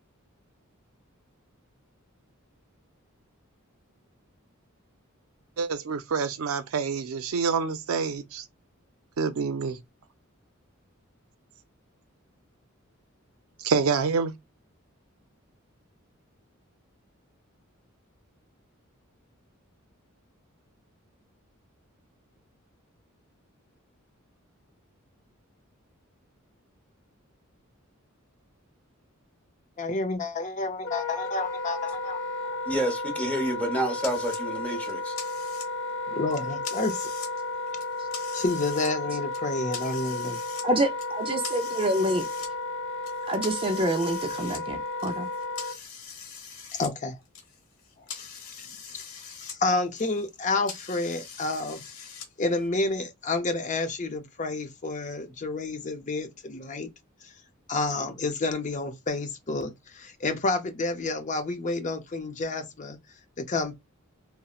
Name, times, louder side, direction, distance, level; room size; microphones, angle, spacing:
voice 1, 5.6-8.4 9.2-9.8 13.6-14.3, right 5 dB, 85° right, 0.4 m, -27 dB
voice 2, 29.8-32.2 36.1-37.1 38.3-40.4 46.7-47.2 48.1-48.3 48.9-49.0 49.4-51.8 52.4-56.9 57.2-57.3 57.7-63.0 63.4-63.7, left 3 dB, 35° left, 0.6 m, -29 dB
Wind instrument woodwind instrument, 30.8-45.8, left 3 dB, 65° left, 0.9 m, -33 dB
voice 3, 32.7-35.1, right 1 dB, 5° left, 0.9 m, -29 dB
sound 1, 34.0-34.4 34.8-35.9 36.3-37.3 37.7-38.9 39.3-40.7 41.0-42.5 43.0-46.9 47.2-49.6 49.9-52.3, left 6 dB, 85° left, 1.2 m, -42 dB
voice 4, 40.6-42.3 43.3-45.3, right 1 dB, 25° right, 0.5 m, -27 dB
4.1 x 2.0 x 2.4 m
head